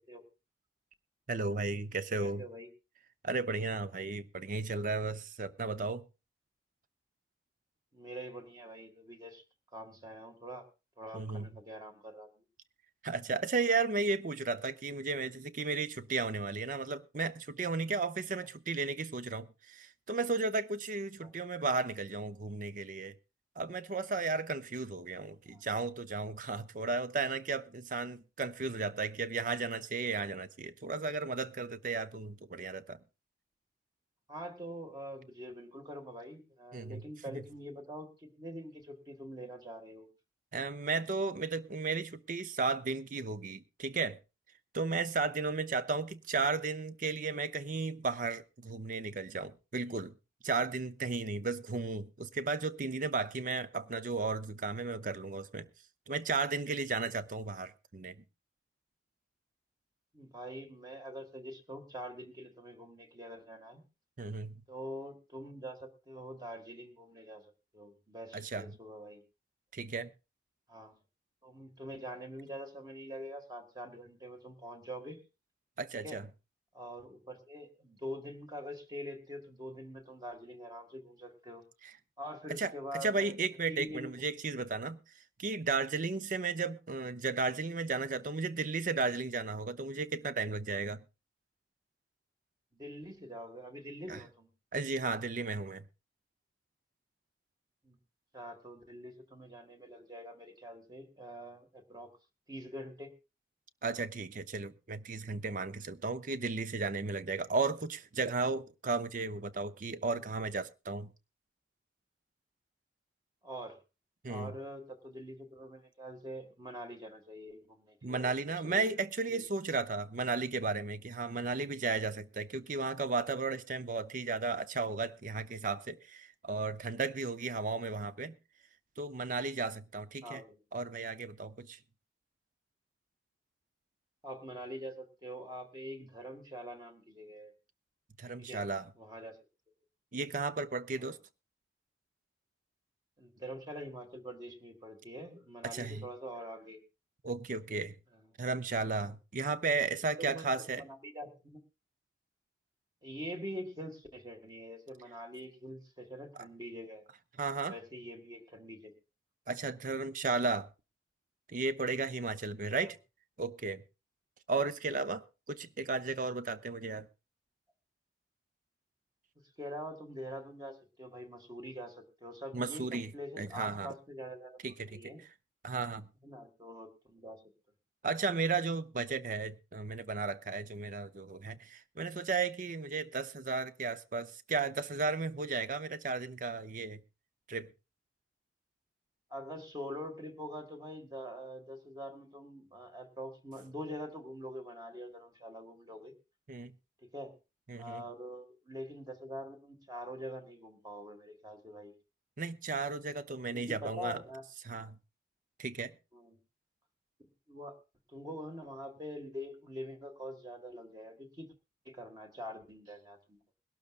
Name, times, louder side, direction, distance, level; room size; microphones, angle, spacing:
voice 1, 1.3-2.4 3.2-6.0 11.1-11.5 13.0-23.1 23.6-33.0 36.7-37.0 37.3-37.4 40.5-44.2 44.7-50.1 50.4-55.7 56.1-58.2 64.2-64.6 68.3-68.7 69.7-70.1 75.8-76.2 82.5-85.0 85.4-91.0 94.1-94.2 94.7-95.9 103.8-111.1 114.2-114.5 118.0-128.4 129.0-130.4 130.7-131.8 138.2-138.9 140.1-141.2 145.7-146.1 147.2-147.9 148.4-150.8 157.4-157.7 159.5-160.7 161.5-163.0 163.4-163.8 164.5-167.1 172.5-173.1 173.4-173.9 174.6-175.0 175.6-176.1 178.0-187.0 187.5-187.7 196.5-196.7 197.7-198.0 202.4-204.2 204.6-205.0 205.6-205.9, right 4 dB, 45° right, 0.7 m, -34 dB
voice 2, 2.2-2.7 7.9-9.4 9.7-10.7 11.0-12.5 18.4-18.5 21.2-21.3 25.5-25.6 34.3-40.1 60.1-63.8 64.7-69.2 70.7-71.0 71.4-75.2 76.0-76.2 76.7-81.6 82.2-83.4 83.7-84.2 92.7-94.5 97.8-98.0 98.3-102.1 102.5-103.1 113.4-113.8 114.3-118.3 118.6-118.9 119.3-119.4 130.2-130.6 134.2-137.5 138.4-138.7 139.0-139.4 141.0-141.1 143.2-146.8 148.1-148.3 150.2-151.6 153.0-157.1 157.7-158.9 162.7-162.9 164.9-165.1 169.6-175.2 176.2-177.4 189.3-196.1 197.0-197.3 197.8-201.9 203.5-204.4 206.1-206.4 207.5-207.8 208.1-211.5 211.9-213.4, equal, 20° right, 1.9 m, -45 dB
22.0 x 12.0 x 2.5 m
head